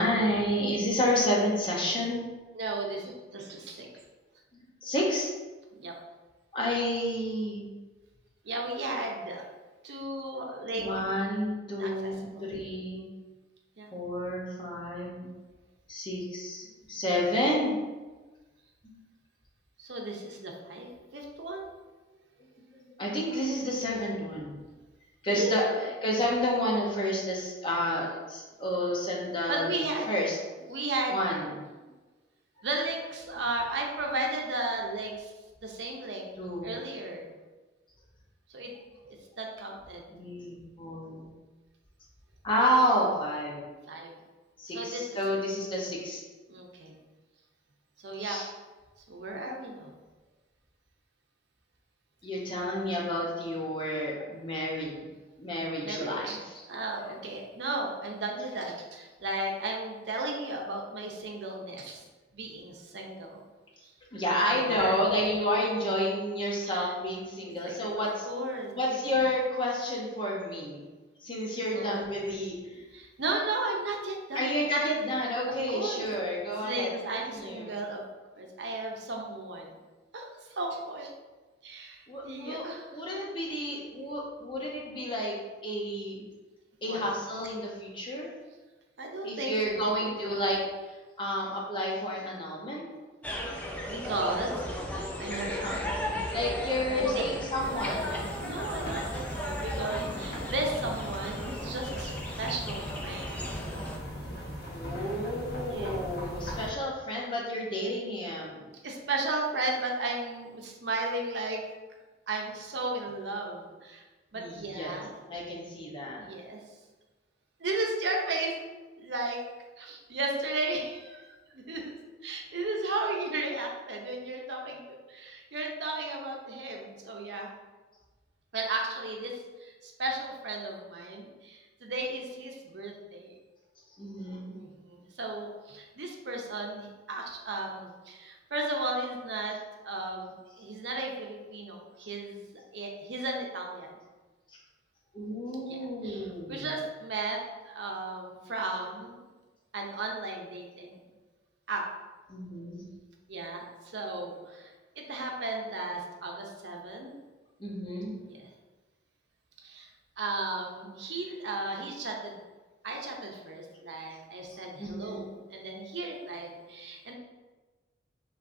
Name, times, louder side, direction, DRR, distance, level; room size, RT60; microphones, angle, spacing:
voice 1, 0.0-2.3 4.8-5.3 6.5-7.7 10.8-12.1 12.4-13.1 13.9-15.3 15.9-17.8 18.8-19.0 23.0-24.6 25.2-25.7 26.0-30.4 31.1-31.5 36.4-36.7 40.1-41.3 42.4-43.7 44.6-46.2 48.2-48.5 52.2-55.1 55.4-56.4 64.1-68.3 68.8-70.8 71.2-72.8 74.3-76.9 77.3-77.7 82.1-82.6 82.9-85.3 85.6-86.3 86.8-88.3 89.2-92.9 95.6-95.8 96.3-98.3 104.7-108.7 114.3-115.0 115.2-116.2 134.0-134.6 145.1-146.7 152.3-152.8 157.6-158.2 164.8-165.2, equal, 25° left, -3 dB, 0.8 m, -30 dB
voice 2, 2.5-3.9 5.7-5.9 8.4-9.5 9.8-10.9 11.8-12.5 13.8-13.9 19.8-21.7 25.3-25.8 29.5-30.2 30.7-31.2 32.6-35.3 35.6-36.3 36.6-37.3 38.5-38.7 39.0-40.1 43.9-44.2 44.7-45.2 46.5-47.0 48.0-48.4 49.1-49.9 55.8-56.4 56.7-62.0 62.3-63.5 63.8-63.9 64.5-65.0 66.7-66.9 67.6-68.7 71.7-72.0 72.9-74.6 75.5-76.1 76.6-78.0 78.3-79.7 80.1-81.1 81.6-83.0 86.8-87.1 89.0-90.5 93.9-94.7 95.2-96.4 96.7-97.2 97.6-103.5 105.7-106.0 108.8-111.6 112.3-114.0 114.3-115.1 116.2-116.8 117.6-118.5 119.0-119.4 119.8-121.9 122.2-127.5 128.5-133.3 134.5-142.5 142.7-143.9 145.7-147.4 147.6-149.2 149.7-151.0 151.7-151.8 153.3-157.2 158.2-158.5 159.6-162.3 162.8-167.1, right 2 dB, 70° right, 1 dB, 0.7 m, -35 dB
sound 1, 93.2-104.0, equal, 10° left, 0.4 m, -36 dB
sound 2, 97.6-106.7, equal, 55° left, 1.0 m, -39 dB
5.7 x 3.2 x 2.6 m, 1.2 s
head